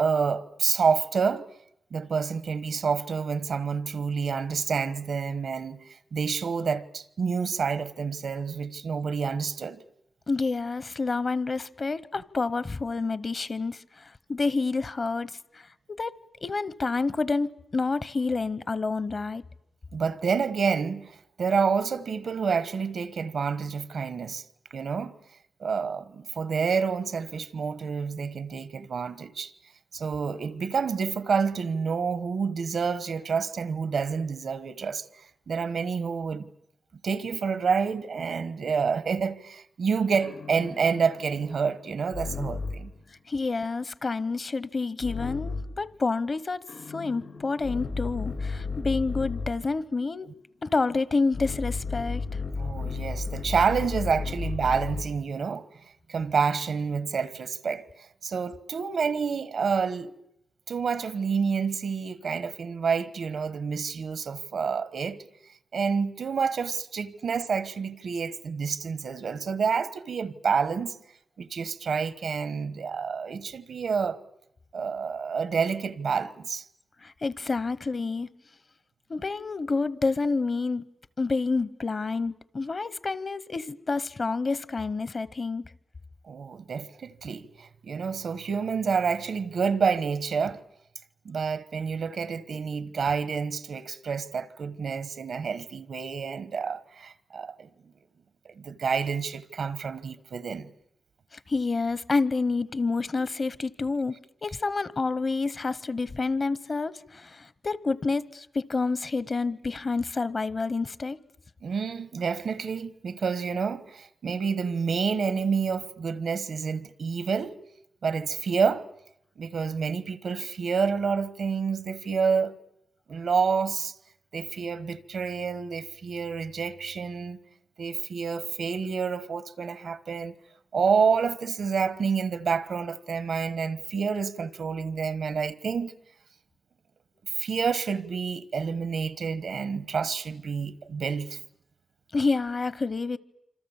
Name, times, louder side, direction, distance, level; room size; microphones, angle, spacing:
voice 1, 0.0-1.4 1.9-5.8 6.1-9.8 19.9-24.4 24.7-25.1 25.6-29.5 29.9-35.0 35.5-36.5 37.0-42.9 52.6-55.7 56.1-60.1 60.7-65.2 65.7-71.0 71.4-74.2 74.7-76.6 86.3-90.6 91.2-97.7 98.4-100.7 111.6-117.6 118.0-118.9 119.4-122.6 123.1-123.9 124.3-127.4 127.8-130.3 130.7-135.9 137.4-141.4, right 5 dB, 80° right, 1.2 m, -28 dB
voice 2, 10.3-19.4 43.3-50.3 50.6-52.3 77.0-78.3 79.1-80.8 81.2-85.7 101.3-104.2 104.4-111.2 142.1-143.2, left 3 dB, 45° left, 1.0 m, -28 dB
sound 1, 40.2-43.0 45.0-45.8 46.7-49.7 51.3-55.2, left 4 dB, 70° left, 3.7 m, -34 dB
27.0 x 26.0 x 7.2 m
wide cardioid pair, 100°, 0 cm